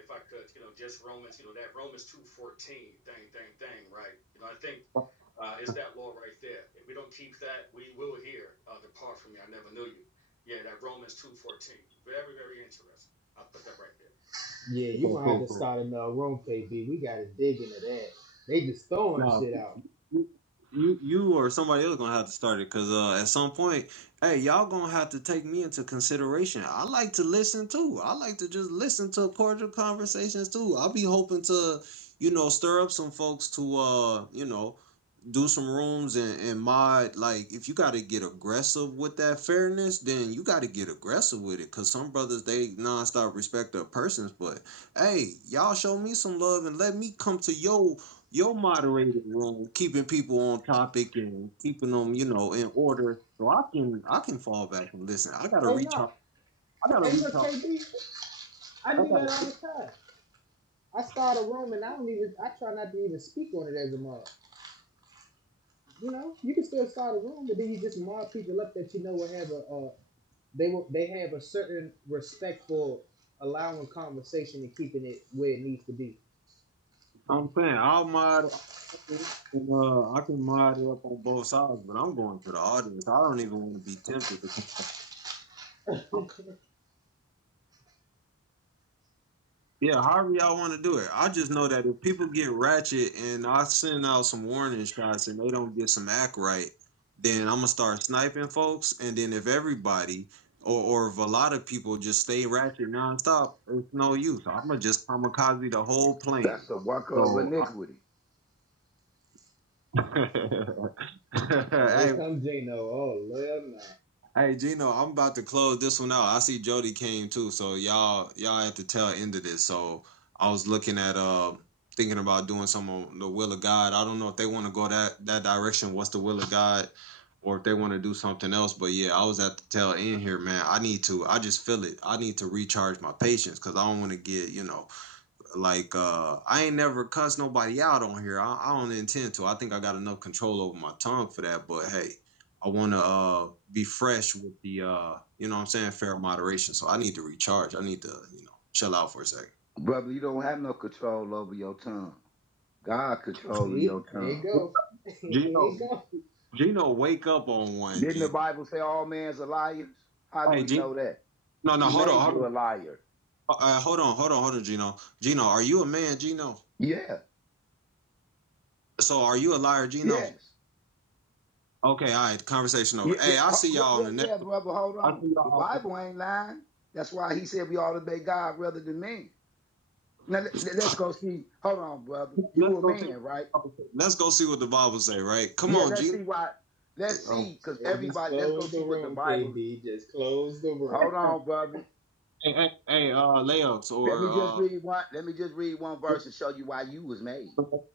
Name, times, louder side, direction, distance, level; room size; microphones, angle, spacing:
voice 1, 0.0-4.8 5.4-10.0 10.5-13.0 13.4-14.1, equal, 35° left, 5.3 m, -45 dB
voice 2, 14.3-19.7 55.6-56.0 57.0-60.1 60.9-64.8 65.1-65.2 66.0-69.9 70.5-73.0 73.4-76.1 78.5-79.4 84.2-86.2 107.2-107.3 111.7-113.9 153.6-154.7 155.2-156.0 187.8-191.1, right 1 dB, 20° right, 1.0 m, -33 dB
voice 3, 15.0-15.7 19.2-19.6 20.1-20.3 20.7-34.7 35.2-56.1 56.8-57.4 59.0-59.3 77.3-78.5 79.1-79.3 79.5-84.2 89.8-96.7 97.2-100.2 100.6-106.5 107.1-107.7 109.9-112.2 114.3-120.1 120.4-121.6 122.0-135.2 135.5-142.1 142.6-148.5 148.7-149.5 155.3-155.9 156.5-158.3 160.5-160.8 161.6-162.4 163.5-166.6 169.0-170.2 171.8-174.3 175.0-175.6 180.2-180.9 182.4-183.1 183.8-186.2 187.1-187.4 191.2-191.3 192.4-194.6 196.1-196.2 197.6-197.7, right 5 dB, 75° right, 0.7 m, -27 dB
voice 4, 106.4-107.9 149.8-152.1 152.8-154.4 157.9-159.9 160.3-161.1 161.8-163.0 166.8-167.2 170.0-170.5 173.0-175.2 175.6-176.6 176.9-179.3 180.3-183.5 185.7-186.5 187.0-189.5 190.9-191.8 194.1-197.5, equal, ahead, 0.4 m, -31 dB
8.5 x 5.1 x 3.4 m
head